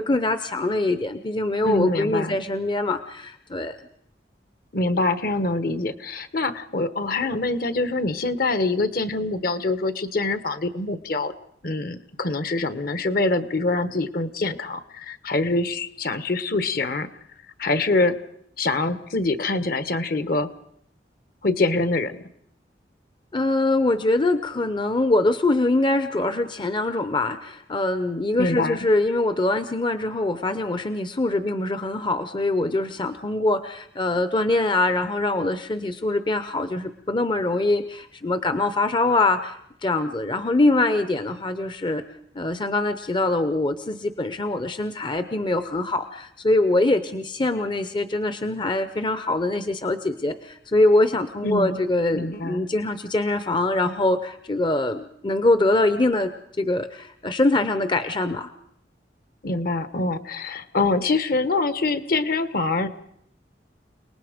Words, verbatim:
更加强烈一点，毕竟没有嗯，我闺明白。蜜在身边嘛，对。明白，非常能理解。那我我还想问一下，就是说你现在的一个健身目标，就是说去健身房的一个目标，嗯，可能是什么呢？是为了比如说让自己更健康，还是需想去塑形儿，还是想让自己看起来像是一个会健身的人？呃，我觉得可能我的诉求应该是主要是前两种吧。呃，一个是就明白。是因为我得完新冠之后，我发现我身体素质并不是很好，所以我就是想通过，呃，锻炼啊，然后让我的身体素质变好，就是不那么容易什么感冒发烧啊，这样子。然后另外一点的话就是，呃，像刚才提到的，我自己本身我的身材并没有很好，所以我也挺羡慕那些真的身材非常好的那些小姐姐。所以我想通过这嗯，个，嗯，明白。经常去健身房，然后这个能够得到一定的这个，呃，身材上的改善吧。明白，嗯。嗯，其实那去健身房儿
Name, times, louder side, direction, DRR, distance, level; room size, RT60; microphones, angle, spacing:
voice 1, 0.0-3.7 23.3-39.6 39.8-42.0 42.3-56.3 56.6-58.5, left 2 dB, 25° left, 10 dB, 0.7 m, -23 dB
voice 2, 1.6-2.4 4.7-11.3 11.6-17.1 17.6-18.2 18.6-20.5 21.4-22.2 28.4-28.8 51.4-51.8 52.1-52.6 59.4-62.9, left 2 dB, 55° left, 12 dB, 1.1 m, -25 dB
29.0 x 19.0 x 5.1 m, 0.73 s
head